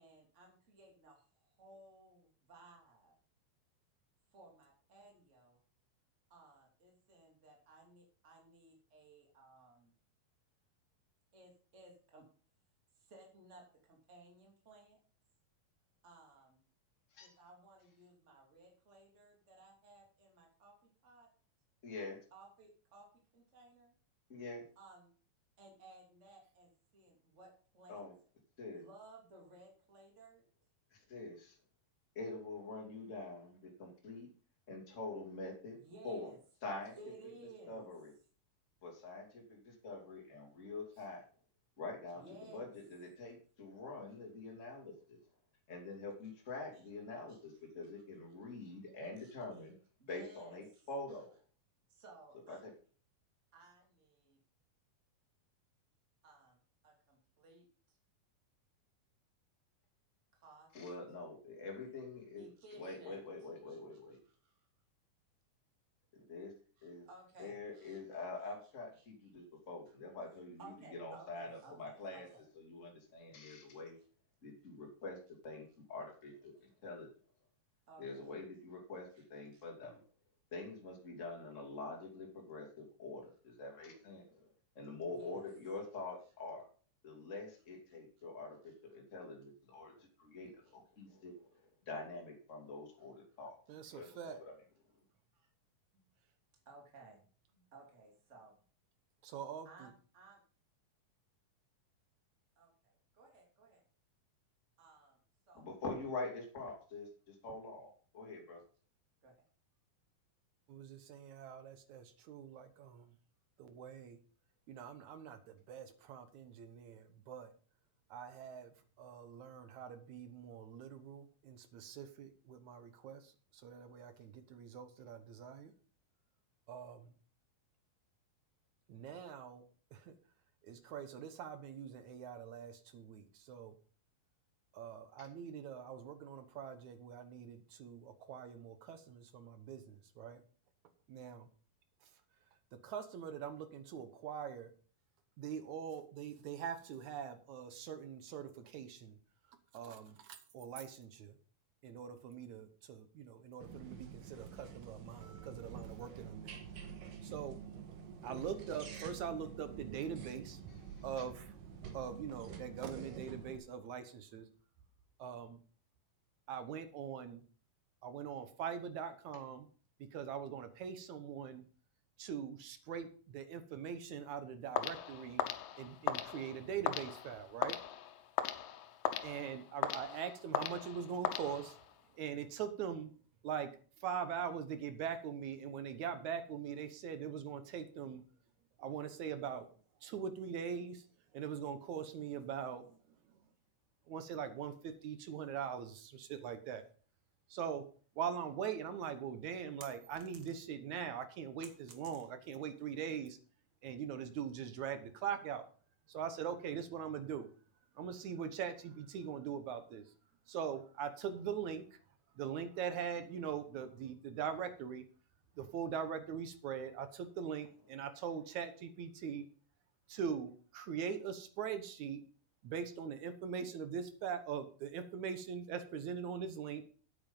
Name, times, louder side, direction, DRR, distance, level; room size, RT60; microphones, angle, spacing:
voice 1, 0.0-3.1 4.3-5.6 6.3-9.9 11.3-12.3 13.0-15.0 16.0-16.6 17.2-21.3 22.3-23.1 23.3-24.0 24.8-25.1 25.6-28.0 28.7-30.4 35.8-36.4 37.0-37.9 42.1-42.7 46.7-46.8 47.3-47.4 49.2-49.3 50.0-50.8 51.1-51.2 51.9-52.6 53.5-54.4 56.2-58.0 60.3-60.8 62.4-64.7 66.8-68.2 69.0-69.1 69.9-70.0 70.6-72.4 73.7-73.8 77.9-78.3 79.1-79.2 79.5-79.6 85.1-85.5 88.6-88.7 90.6-90.7 95.3-95.5 95.9-96.0 96.6-97.2 97.5-98.5 99.6-100.4 102.6-103.8 104.8-105.2 105.5-105.7 109.2-109.3, right 2 dB, 20° right, 0 dB, 2.8 m, -59 dB
voice 2, 21.8-22.2 24.3-24.6 27.9-28.1 28.6-28.8 30.9-31.6 32.1-34.3 34.7-35.8 36.0-36.3 36.6-37.0 37.7-38.1 38.8-41.2 41.8-42.2 42.5-45.2 45.7-49.7 50.1-51.3 52.5-52.7 60.7-64.2 66.1-66.5 66.8-67.1 67.4-72.3 72.6-74.0 74.4-77.1 78.0-80.0 80.5-84.5 84.7-86.7 87.0-93.5 93.8-94.5 105.5-108.6 135.2-135.3 160.7-161.2 161.9-162.0, left 3 dB, 25° left, 1 dB, 2.5 m, -46 dB
voice 3, 93.7-94.4 99.2-99.9 110.7-113.1 113.6-114.2 114.7-117.5 118.1-125.7 126.7-127.1 128.9-129.6 129.9-130.1 130.6-133.8 134.7-140.4 141.1-141.5 142.8-144.7 145.4-149.2 149.7-151.4 151.8-156.7 157.2-157.6 158.2-160.8 161.0-161.5 161.9-164.5 165.2-165.6 166.5-167.4 168.0-169.7 170.0-171.7 172.2-175.4 175.8-177.8 179.2-181.8 182.1-183.1 183.4-183.7 184.0-188.2 188.8-189.7 190.0-191.0 191.3-193.0 194.1-196.8 197.5-197.8 198.2-203.4 203.8-205.6 206.1-207.5 208.0-210.0 210.5-211.9 212.4-215.1 215.6-219.5 220.1-222.2 222.6-226.8, right 8 dB, 65° right, 10 dB, 2.3 m, -42 dB
sound 1, 153.6-163.6, right 7 dB, 80° right, 3.0 m, -48 dB
sound 2, 174.8-182.0, left 10 dB, 80° left, 2.5 m, -39 dB
sound 3, 199.4-200.8 201.2-202.6, right 6 dB, 50° right, 1.3 m, -57 dB
9.0 x 8.8 x 5.4 m, 0.41 s
omnidirectional pair, 3.9 m